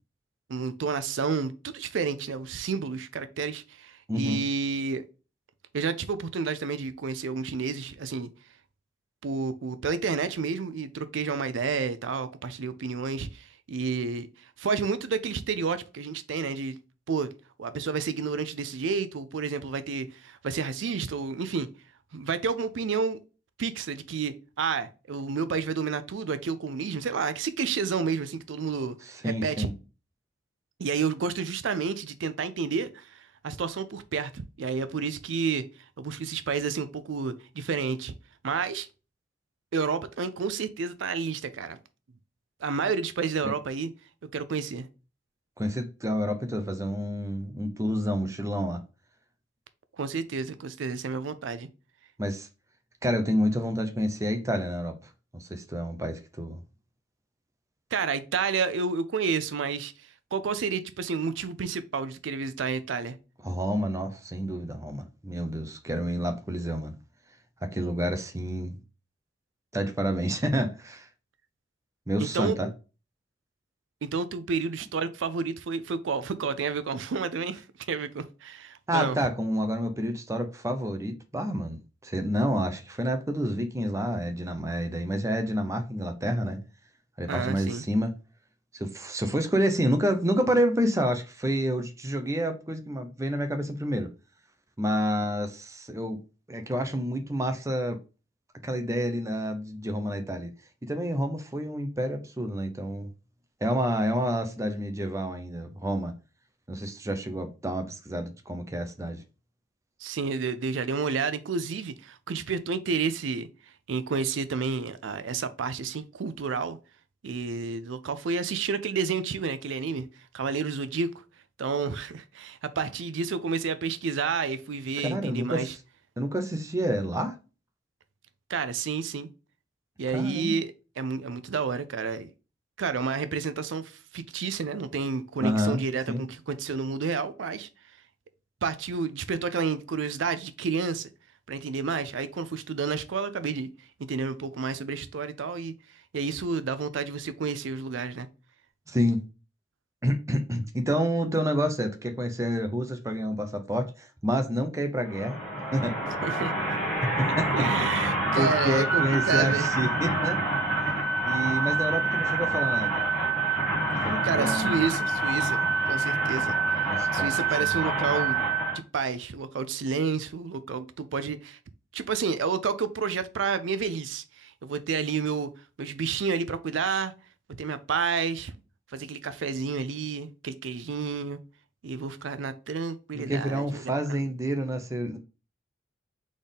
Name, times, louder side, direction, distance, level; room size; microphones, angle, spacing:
voice 1, 0.5-5.1 5.7-8.3 9.2-16.8 17.1-17.3 17.6-21.7 22.1-23.2 23.6-29.0 29.2-29.7 30.8-35.6 36.0-38.1 38.4-38.9 39.7-41.8 42.6-43.9 44.3-44.9 50.0-51.7 57.9-59.9 60.3-63.2 72.3-72.7 74.0-79.2 87.3-87.8 110.0-113.5 113.9-116.8 117.2-120.1 120.3-121.1 121.6-125.8 128.5-129.3 130.0-132.3 132.8-137.7 138.6-141.1 141.5-143.7 144.1-145.7 146.1-148.3 156.2-156.5 157.5-159.7 164.2-165.6 165.9-166.6 167.1-168.4 168.7-171.6 171.9-175.5 175.8-177.1 177.6-178.5 178.9-181.4 181.8-184.0, right 5 dB, 80° right, 0.4 m, -30 dB
voice 2, 4.1-4.4 29.0-29.7 45.6-48.8 52.2-52.5 53.0-56.6 63.4-66.9 67.6-68.8 69.7-71.1 72.1-72.7 78.9-86.6 87.2-88.1 88.7-94.1 94.8-96.2 96.5-98.0 98.6-100.5 100.8-103.1 103.6-106.1 106.7-109.2 125.0-125.7 126.2-127.3 130.1-130.6 135.4-135.8 136.1-136.3 148.9-149.2 150.0-155.4 155.7-155.9 157.0-157.5 158.3-160.4 161.2-163.0 164.0-164.8 166.9-167.3 167.6-167.8 183.1-185.2, equal, 15° right, 0.6 m, -29 dB
sound 1, 155.1-168.8, right 3 dB, 10° left, 1.6 m, -26 dB
4.2 x 3.6 x 3.4 m
head